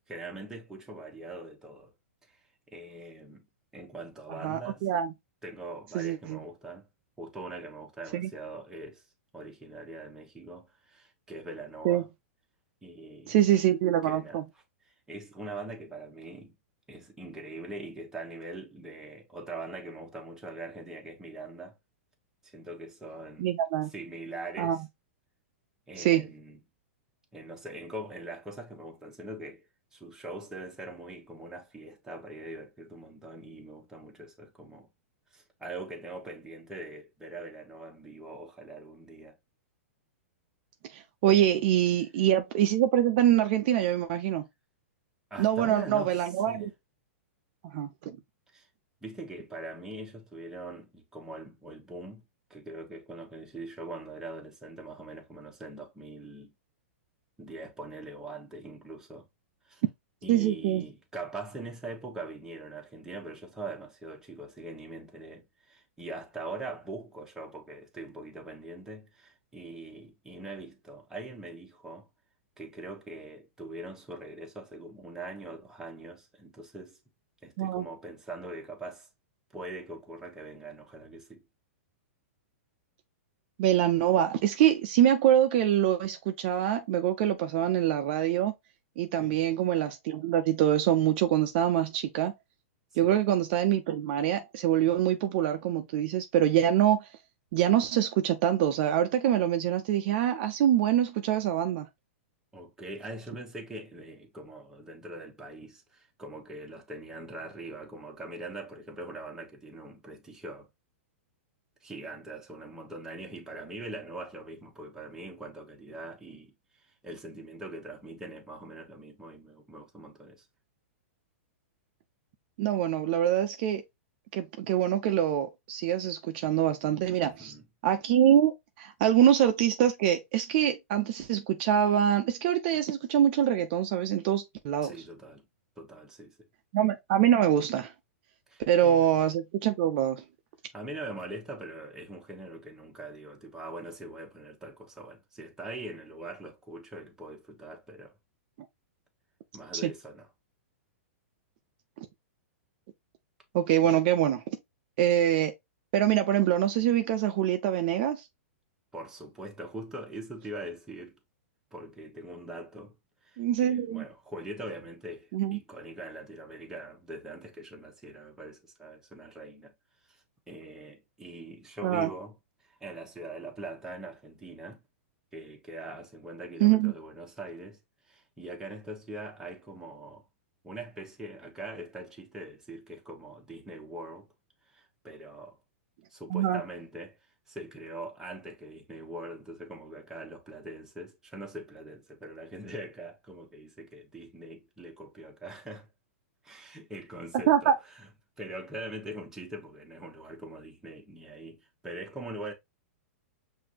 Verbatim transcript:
Generalmente escucho variado de todo. Eh, en cuanto a Ajá, o bandas, sea, tengo sí, varias sí, que me sí, gustan. Justo una que me gusta sí, demasiado es originaria de México, que es Belanova. sí, sí, Y sí, sí, sí, lo que nada, conozco. es una banda que para mí es increíble y que está a nivel de otra banda que me gusta mucho acá en Argentina, que es Miranda. Siento que son Mírala. Ah, similares sí, en, en, no sé, en, co- en las cosas que me gustan. Siento que sus shows deben ser muy como una fiesta para ir a divertirte un montón y me gusta mucho eso. Es como algo que tengo pendiente de ver a Belanova en vivo, ojalá algún día. oye, y, y, a- y si se presentan en Argentina, yo me imagino. No, Hasta bueno, ahora no, no Belanova. sé. Ajá. Viste que para mí ellos tuvieron como el, o el boom, que creo que es con lo que conocí yo cuando era adolescente, más o menos como no sé, en dos mil diez ponele o antes incluso. Sí, sí, sí. Y capaz en esa época vinieron a Argentina, pero yo estaba demasiado chico, así que ni me enteré. Y hasta ahora busco yo, porque estoy un poquito pendiente, y, y no he visto. Alguien me dijo que creo que tuvieron su regreso hace como un año o dos años, entonces estoy No. como pensando que capaz puede que ocurra que vengan, ojalá que sí. Belanova. Es que sí me acuerdo que lo escuchaba, me acuerdo que lo pasaban en la radio y Sí, también como en las tiendas y todo eso mucho cuando estaba más chica. Yo creo sí. que cuando estaba en mi primaria se volvió muy popular, como tú dices, pero ya no, ya no se escucha tanto. O sea, ahorita que me lo mencionaste dije, ah, hace un buen no escuchaba esa banda. Ok, ah, yo pensé que eh, como dentro del país, como que los tenían re arriba, como acá Miranda, por ejemplo, es una banda que tiene un prestigio gigante hace un montón de años y para mí Belanova es lo mismo, porque para mí en cuanto a calidad y el sentimiento que transmiten es más o menos lo mismo y me, me gusta un montón eso. No, bueno, la verdad es que que qué bueno que lo sigas escuchando bastante. Mira, Ujú. aquí algunos artistas que es que antes se escuchaban, es que ahorita ya se escucha mucho el reggaetón, ¿sabes? En todos Sí, lados. total, total, sí, sí. No me- a mí no me gusta, pero Eh, se escucha en todos lados. a mí no me molesta, pero es un género que nunca digo, tipo, ah, bueno, sí voy a poner tal cosa, bueno, si está ahí en el lugar lo escucho y lo puedo disfrutar, pero más de Sí. eso no. Ok, bueno, qué bueno. Eh, pero mira, por ejemplo, no sé si ubicas a Julieta Venegas. Por supuesto, justo eso te iba a decir, porque tengo un dato Sí, sí, que, sí. bueno, Julieta obviamente es Ujú. icónica en Latinoamérica desde antes que yo naciera, me parece, o sea, es una reina. Eh, y yo Ah, vivo en la ciudad de La Plata, en Argentina, que queda a cincuenta kilómetros ujú. de Buenos Aires, y acá en esta ciudad hay como una especie, acá está el chiste de decir que es como Disney World, pero Ajá. supuestamente se creó antes que Disney World, entonces como que acá los platenses, yo no soy platense, pero la gente de acá como que dice que Disney le copió acá el concepto, pero claramente es un chiste porque no es un lugar como Disney ni ahí, pero es como un lugar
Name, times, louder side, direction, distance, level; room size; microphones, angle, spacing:
voice 1, 0.1-1.9 2.3-3.5 3.7-4.9 5.4-6.9 7.2-9.0 9.3-12.1 12.8-13.5 14.0-14.4 14.9-16.5 16.9-21.8 22.4-23.5 23.9-24.8 25.9-26.6 27.3-29.7 29.9-34.9 35.3-39.4 45.3-46.7 48.5-48.7 49.0-52.2 52.5-56.5 57.4-59.3 59.6-59.8 60.2-72.1 72.6-77.0 77.4-79.1 79.5-81.4 89.2-89.5 93.0-93.2 102.5-110.7 111.8-120.4 127.2-127.6 134.8-135.5 135.8-136.5 138.5-139.0 140.7-148.1 149.5-150.3 158.9-161.2 161.7-163.0 163.2-169.7 170.1-172.3 172.6-174.8 175.3-180.2 180.6-184.3 184.6-185.6 186.1-187.2 187.5-195.9 196.4-198.1 198.4-202.5, right 2 dB, 5° right, 1.2 m, -42 dB
voice 2, 4.3-5.1 5.9-6.4 8.1-8.3 11.8-12.0 13.3-14.4 23.4-23.9 24.6-24.8 26.0-26.3 40.9-44.4 45.4-46.7 47.6-48.1 60.3-60.9 77.6-77.9 83.6-88.5 89.0-92.3 93.0-97.1 97.5-101.9 122.6-123.8 124.3-127.5 127.8-134.9 136.7-137.9 138.7-140.2 149.8-149.9 153.5-154.4 155.0-155.5 155.9-158.3 163.4-164.0 165.3-165.6 171.8-172.1 176.6-176.9 186.3-186.6 197.5-197.8, right 11 dB, 45° right, 0.6 m, -25 dB
5.8 x 2.7 x 2.9 m
hypercardioid pair, 140°, 8 cm